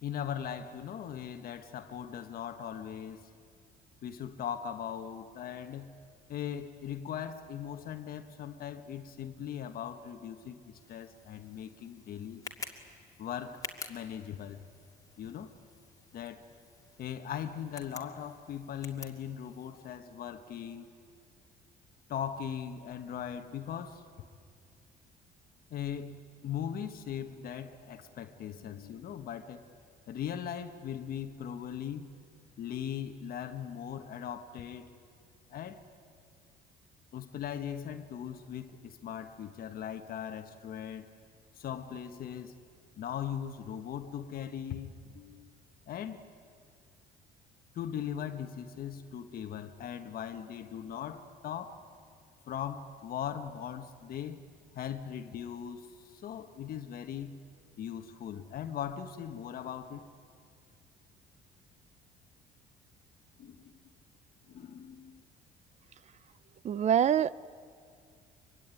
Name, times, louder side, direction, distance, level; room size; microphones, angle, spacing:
voice 1, 0.0-3.3 4.0-5.9 6.3-10.6 10.9-12.4 13.2-13.6 13.9-14.6 15.2-15.5 16.1-16.5 17.0-20.9 22.1-24.1 25.7-29.6 30.1-32.1 32.6-34.9 35.5-35.8 37.1-41.1 41.5-42.5 43.0-45.5 45.9-46.2 47.7-51.8 52.5-54.4 54.7-57.4 57.8-60.1 63.4-63.7 64.5-65.2, left 9 dB, 60° left, 1.4 m, -39 dB
Tick, 10.8-20.0, left 4 dB, 20° left, 2.4 m, -49 dB
voice 2, 66.6-67.3, right 9 dB, 45° right, 0.6 m, -25 dB
24.5 x 23.0 x 9.8 m
cardioid pair, 110°, 17 cm